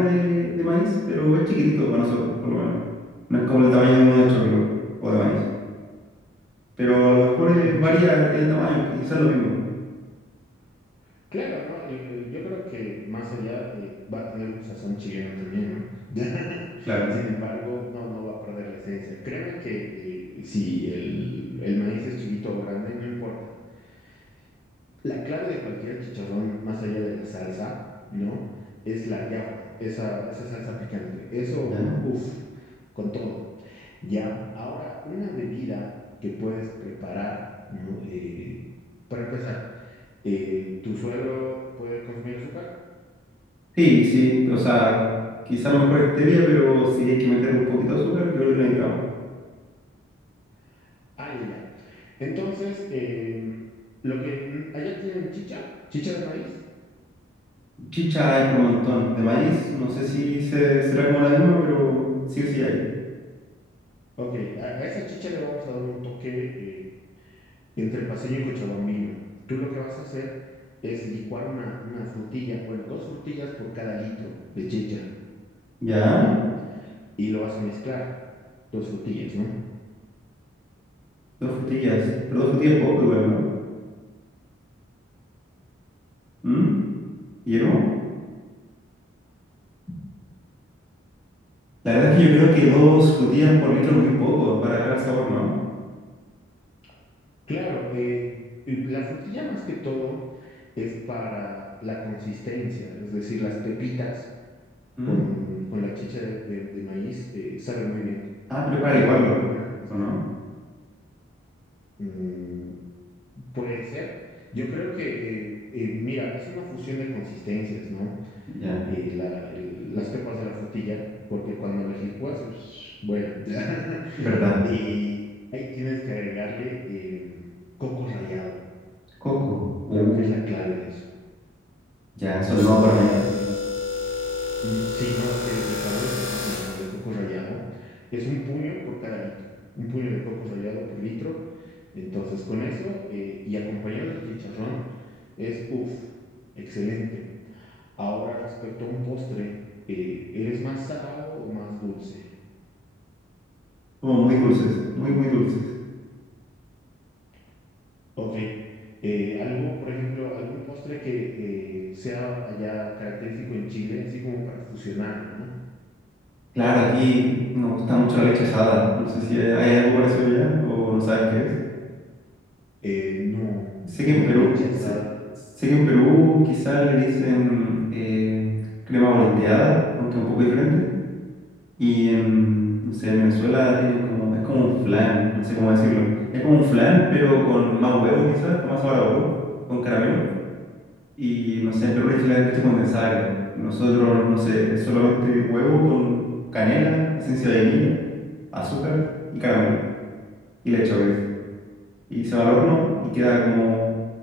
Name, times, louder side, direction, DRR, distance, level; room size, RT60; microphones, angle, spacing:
voice 1, 0.0-2.8 3.3-4.6 5.0-5.4 6.8-9.5 16.9-17.1 31.6-31.9 43.7-45.1 45.5-49.0 57.9-62.8 75.8-76.3 81.4-83.4 86.4-86.7 87.4-87.8 91.8-95.6 105.0-105.2 108.5-109.3 109.9-110.2 118.5-118.8 124.2-124.6 129.2-130.3 132.2-133.1 154.0-155.5 166.5-171.5 174.0-174.5 174.9-175.0 175.6-178.5 178.9-180.9 181.8-189.3 189.7-190.2 191.2-196.2 196.5-197.9 198.5-199.0 199.3-199.8 200.6-201.2 202.1-203.9, left 1 dB, ahead, -12 dB, 1.3 m, -19 dB
voice 2, 7.6-8.0 11.3-23.5 23.8-24.2 25.0-27.8 28.1-28.4 28.8-35.9 36.2-37.4 37.7-38.6 39.1-42.7 50.8-50.9 51.2-53.6 54.0-56.6 64.2-66.8 67.2-67.5 67.8-69.2 69.5-70.4 70.8-75.1 76.1-76.4 76.7-78.1 78.7-79.5 97.5-104.2 105.0-108.2 108.9-109.9 112.0-112.8 113.4-125.2 125.5-127.5 127.8-128.6 129.9-131.0 132.7-133.6 134.6-139.5 139.7-145.1 145.4-146.1 146.6-149.6 149.9-152.3 158.2-158.6 159.0-165.6 172.8-173.7 174.1-175.1, left 1 dB, 25° left, -6 dB, 0.3 m, -31 dB
sound 1, 132.5-136.9, left 4 dB, 75° left, 0.6 m, -29 dB
6.1 x 2.3 x 2.4 m, 1.4 s
head